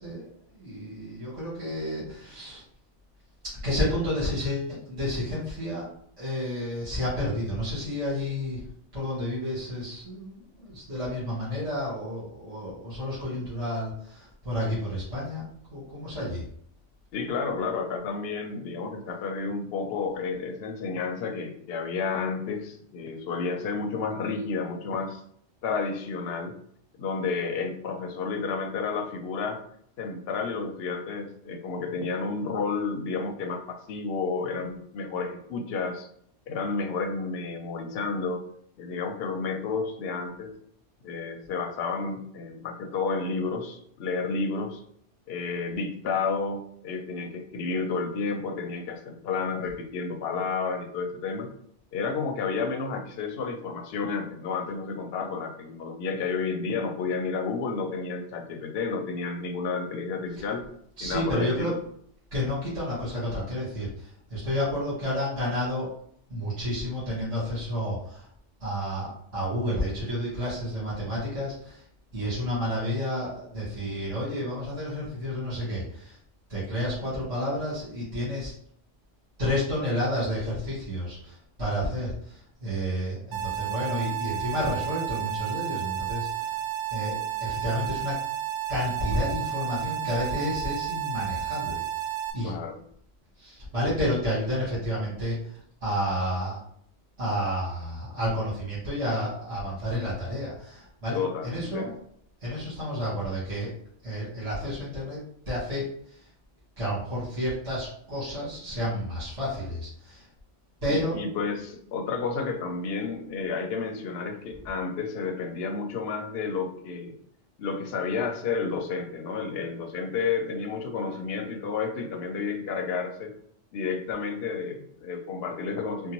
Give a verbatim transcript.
Y yo creo que, que ese punto de exigencia eh, se ha perdido. No sé si allí, por donde vives, es, es de la misma manera o, o, o solo es coyuntural por aquí, por España. ¿Cómo, cómo es allí? Sí, claro, claro. Acá también, digamos que se ha perdido un poco eh, esa enseñanza que, que había antes, que eh, solía ser mucho más rígida, mucho más tradicional, donde el profesor literalmente era la figura central y los estudiantes eh, como que tenían un rol, digamos que más pasivo, eran mejores escuchas, eran mejores memorizando. Eh, digamos que los métodos de antes eh, se basaban eh, más que todo en libros, leer libros, eh, dictado, ellos tenían que escribir todo el tiempo, tenían que hacer planes repitiendo palabras y todo ese tema. Era como que había menos acceso a la información antes, ¿no? Antes no se contaba con la tecnología que hay hoy en día, no podían ir a Google, no tenían ChatGPT, no tenían ninguna inteligencia artificial. Sí, nada pero yo creo que no quita una cosa que otra. Quiero decir, estoy de acuerdo que ahora han ganado muchísimo teniendo acceso a, a Google. De hecho, yo doy clases de matemáticas y es una maravilla decir, oye, vamos a hacer ejercicios de no sé qué. Tecleas cuatro palabras y tienes tres toneladas de ejercicios para hacer. Eh, entonces, bueno, y, y encima resueltos muchos de ellos. Entonces, eh, efectivamente es una cantidad de información que a veces es inmanejable. Y, wow. ¿Vale? Pero te ayudan efectivamente a, a, al conocimiento y a, a avanzar en la tarea. ¿Vale? En eso, en eso estamos de acuerdo, de que el, el acceso a Internet te hace que a lo mejor ciertas cosas sean más fáciles. Pero... Y pues otra cosa que también eh, hay que mencionar es que antes se dependía mucho más de lo que, lo que sabía hacer el docente, ¿no? El, el docente tenía mucho conocimiento y todo esto y también debía encargarse directamente de, de compartir ese conocimiento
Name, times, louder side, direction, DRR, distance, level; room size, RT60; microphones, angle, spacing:
voice 1, 0.0-2.6 3.4-5.9 6.2-8.7 8.9-16.4 61.0-61.7 62.3-65.9 66.3-68.3 68.6-71.8 72.1-76.2 76.5-78.5 79.4-86.6 86.9-88.2 88.7-92.1 92.3-92.6 93.4-96.6 97.2-102.0 102.4-103.8 104.0-106.3 106.8-110.3 110.8-111.2, equal, 55° right, -10 dB, 1.8 m, -30 dB
voice 2, 17.1-25.2 25.6-26.5 27.0-29.6 30.0-36.1 36.5-38.4 38.8-40.5 41.0-44.8 45.3-51.5 51.9-60.7 61.0-61.7 92.4-92.8 101.1-101.9 110.9-117.2 117.6-123.4 123.7-126.1, left 4 dB, 65° left, 4 dB, 0.7 m, -31 dB
sound 1, 83.3-92.3, right 11 dB, 90° right, 0.9 m, -32 dB
3.9 x 2.2 x 2.9 m, 0.66 s
omnidirectional pair, 1.2 m